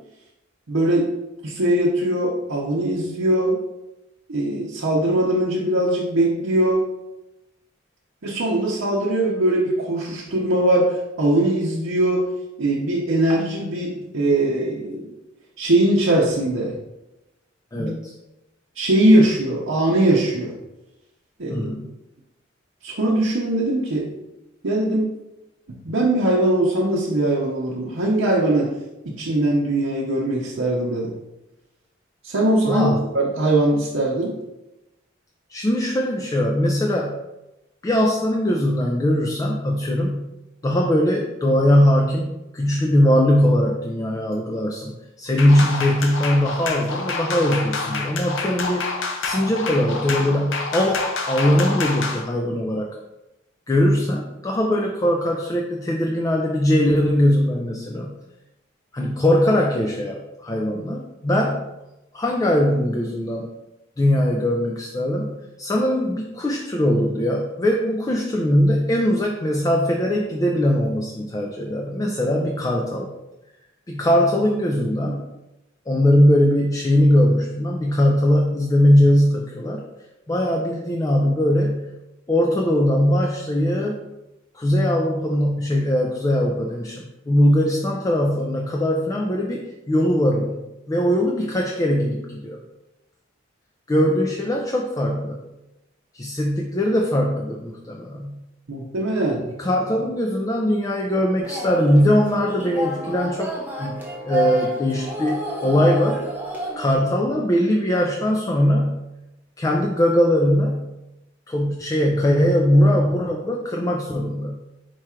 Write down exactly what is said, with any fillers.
Böyle pusuya yatıyor, avını izliyor, e, saldırmadan önce birazcık bekliyor ve sonunda saldırıyor ve böyle bir koşuşturma var, avını izliyor, e, bir enerji, bir e, şeyin içerisinde, Evet. şeyi yaşıyor, anı yaşıyor. E, Hı. Sonra düşündüm, dedim ki, ya dedim, ben bir hayvan olsam nasıl bir hayvan olurdum? Hangi hayvanın içinden dünyayı görmek isterdim dedim. Sen olsan Ha. hangi hayvan isterdin? Şimdi şöyle bir şey var. Mesela bir aslanın gözünden görürsen atıyorum daha böyle doğaya hakim güçlü bir varlık olarak dünyayı algılarsın. Senin için tehditler daha azdır ve daha özgürsündür. Ama atıyorum bir sincap olarak ya da böyle av avlanan bir hayvan olarak görürsen daha böyle korkak sürekli tedirgin halde bir ceylanın gözünden mesela. Hani korkarak yaşayan hayvanlar. Ben hangi hayvanın gözünden dünyayı görmek isterdim? Sanırım bir kuş türü olurdu ya. Ve bu kuş türünün de en uzak mesafelere gidebilen olmasını tercih ederdim. Mesela bir kartal. Bir kartalın gözünden onların böyle bir şeyini görmüştüm ben. Bir kartala izleme cihazı takıyorlar. Bayağı bildiğin abi böyle Orta Doğu'dan başlayıp Kuzey Avrupa'nın şey e, Kuzey Avrupa demişim. Bu Bulgaristan taraflarına kadar falan böyle bir yolu var onun. Ve o yolu birkaç kere gidip gidiyor. Gördüğü şeyler çok farklı. Hissettikleri de farklıdır muhtemelen. Muhtemelen. Kartalın gözünden dünyayı görmek isterdim. Bir de onlarda beni etkilen çok e, değişik bir olay var. Kartallar belli bir yaştan sonra kendi gagalarını top, şeye, kayaya vura vura vura kırmak zorunda.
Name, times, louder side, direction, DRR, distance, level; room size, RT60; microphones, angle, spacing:
voice 1, 0.7-1.1 1.4-3.6 4.3-6.9 8.2-12.3 12.6-15.1 15.6-16.8 17.7-18.0 18.7-20.5 21.4-21.7 22.8-24.1 24.6-25.1 25.8-28.7 29.0-31.1 32.2-32.9 33.1-34.3 98.7-99.4, right 1 dB, 90° right, -4 dB, 0.7 m, -21 dB
voice 2, 17.7-18.1 21.5-21.9 32.7-33.0 35.5-37.2 37.8-40.3 40.6-52.9 53.7-58.2 58.9-61.7 62.1-63.5 64.0-73.1 73.9-75.3 75.9-79.8 80.3-81.9 82.3-84.0 84.5-92.6 93.9-95.4 96.1-98.4 99.6-106.2 106.8-109.1 109.6-110.9 111.5-114.6, left 1 dB, 15° left, 0 dB, 0.3 m, -20 dB
sound 1, 45.4-52.2, left 4 dB, 75° left, 0.6 m, -28 dB
sound 2, 101.4-107.0, right 1 dB, 10° right, 0.7 m, -30 dB
4.5 x 2.4 x 4.3 m, 0.96 s
head